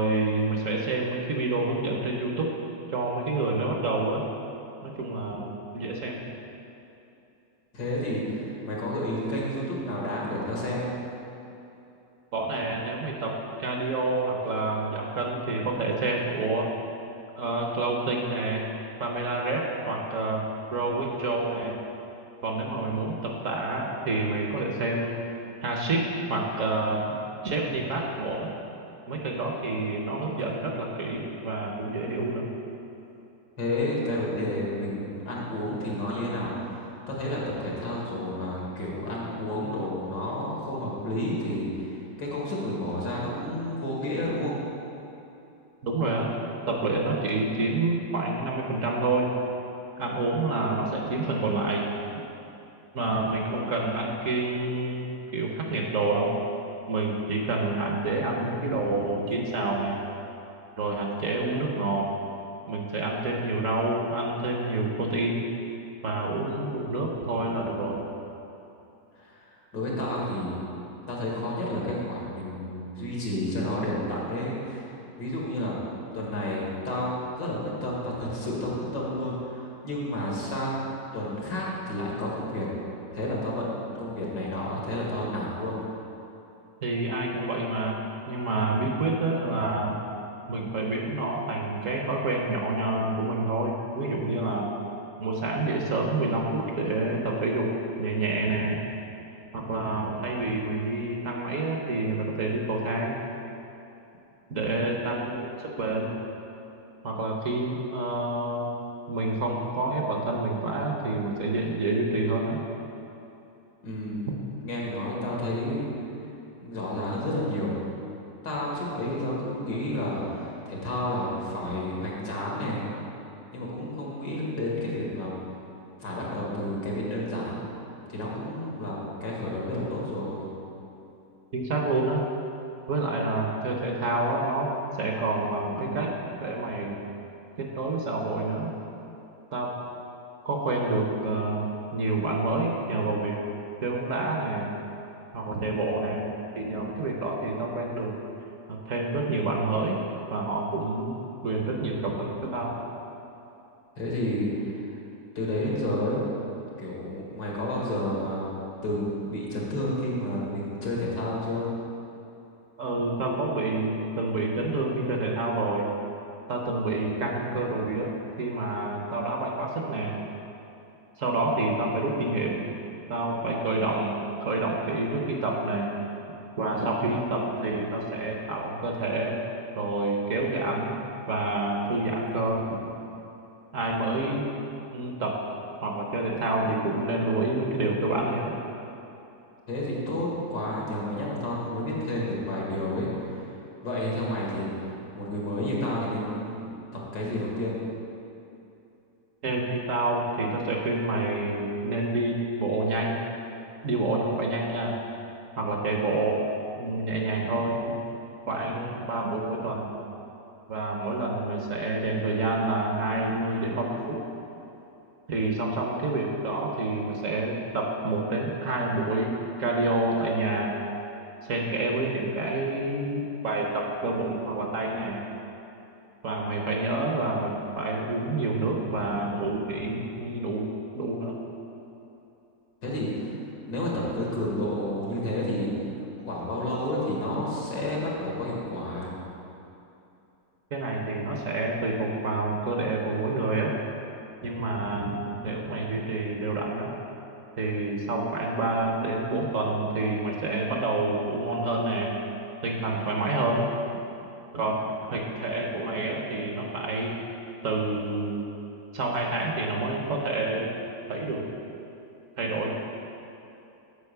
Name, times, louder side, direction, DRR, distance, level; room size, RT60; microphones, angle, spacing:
voice 1, 0.0-2.5 2.9-4.2 4.8-6.2 12.3-16.7 17.4-18.6 19.0-21.7 22.4-25.2 25.6-27.1 27.4-28.5 29.1-32.5 45.8-46.3 46.7-49.3 50.0-51.9 52.9-56.3 56.9-60.0 60.8-62.1 62.7-65.4 66.0-68.0 86.8-88.0 88.3-89.9 90.5-94.7 95.2-97.7 98.0-98.8 99.5-103.2 104.5-106.1 107.0-108.7 109.1-112.6 131.5-132.2 132.9-134.7 135.0-136.1 136.4-137.0 137.6-138.7 139.5-139.8 140.4-143.4 143.8-144.7 145.3-146.3 146.5-148.2 148.7-150.0 150.3-152.8 162.8-165.9 166.5-168.1 168.4-170.1 171.2-172.6 173.1-175.9 176.6-179.4 179.7-181.0 181.3-182.9 183.7-184.5 184.9-185.4 185.8-188.6 199.4-203.2 203.8-205.0 205.6-206.4 206.8-207.8 208.5-209.9 210.7-214.2 215.3-219.3 219.6-220.7 221.5-225.2 226.2-230.7 230.9-231.4 240.7-243.7 244.4-245.1 245.4-246.9 247.6-252.2 252.6-253.7 254.5-257.2 257.6-258.4 258.9-260.7 261.1-261.5 262.4-262.7, right 2 dB, 55° right, 0 dB, 1.1 m, -28 dB
voice 2, 7.7-11.0 33.6-44.6 69.2-69.4 69.7-70.5 71.1-75.7 76.1-80.9 81.1-82.7 83.1-85.9 113.8-114.3 114.6-115.9 116.2-116.3 116.6-117.7 118.4-122.9 123.5-125.4 126.0-127.7 128.1-130.5 154.0-154.9 155.4-156.3 156.8-158.5 158.8-161.7 189.7-196.7 197.1-197.8 232.8-233.4 233.7-235.9 236.2-239.1, left 1 dB, 85° left, -4 dB, 2.4 m, -30 dB
8.3 x 5.1 x 6.7 m, 2.8 s
omnidirectional pair, 1.9 m